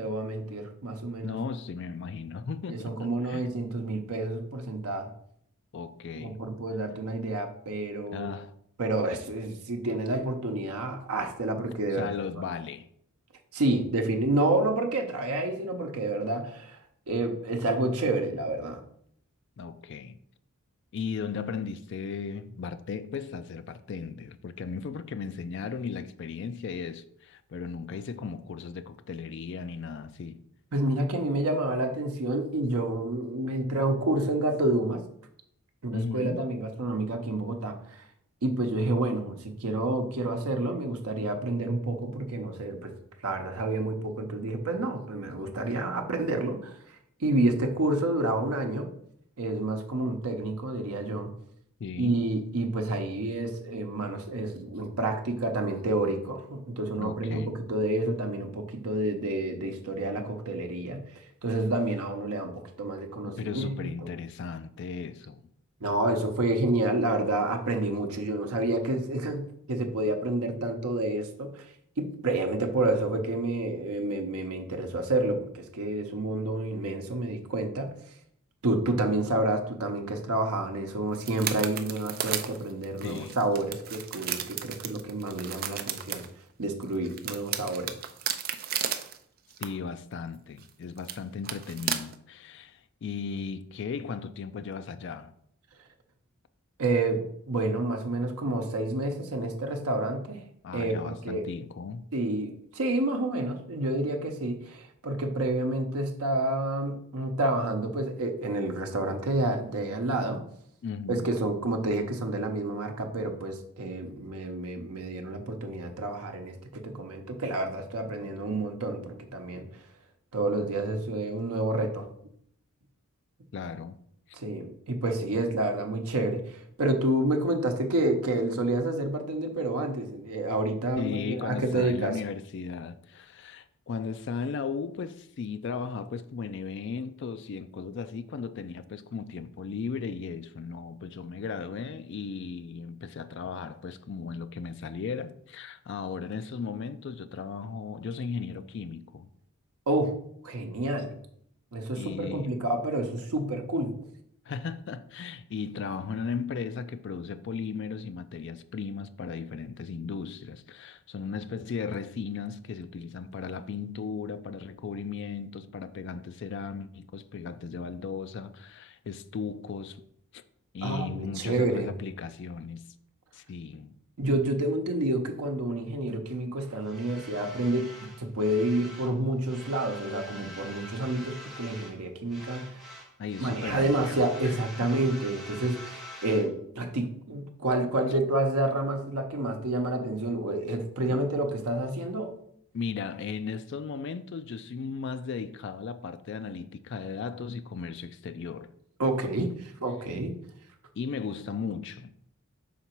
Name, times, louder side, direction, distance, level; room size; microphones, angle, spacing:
voice 1, 0.0-1.4 2.7-5.1 6.1-8.3 8.8-12.1 13.5-16.8 17.1-18.8 30.7-35.0 35.8-38.1 38.4-42.9 43.2-46.8 47.2-48.9 49.4-51.3 52.0-57.4 57.7-61.0 61.4-63.9 65.8-71.6 72.0-77.9 78.6-86.2 86.6-87.9 96.8-100.4 100.7-101.5 102.1-110.4 111.1-119.7 120.3-122.1 124.4-132.2 149.9-150.2 150.4-151.2 151.7-154.0 170.8-171.9 174.2-177.9 178.2-182.8 183.4-192.3 199.0-200.3, right 2 dB, 80° right, 0.8 m, -29 dB
voice 2, 1.2-3.5 5.7-6.4 8.1-8.5 11.9-12.9 19.6-20.2 20.9-30.4 35.9-36.4 51.8-52.2 57.0-57.5 63.2-65.4 83.0-83.4 89.6-95.3 100.6-102.1 110.8-111.3 123.5-124.0 131.0-149.3 152.0-152.6 154.5-170.0 170.3-170.4 170.7-172.8 173.3-173.9 183.2-184.9 186.1-186.2 192.7-198.7 201.0-202.2, left 5 dB, 55° left, 0.3 m, -36 dB
sound 1, 81.2-86.3 86.8-89.2 89.5-89.6 90.6-90.7 91.0-91.1 91.4-92.1, right 9 dB, 40° right, 0.4 m, -34 dB
sound 2, 176.8-179.2 179.4-182.0 182.3-186.5, equal, ahead, 1.1 m, -45 dB
5.8 x 3.9 x 4.5 m
head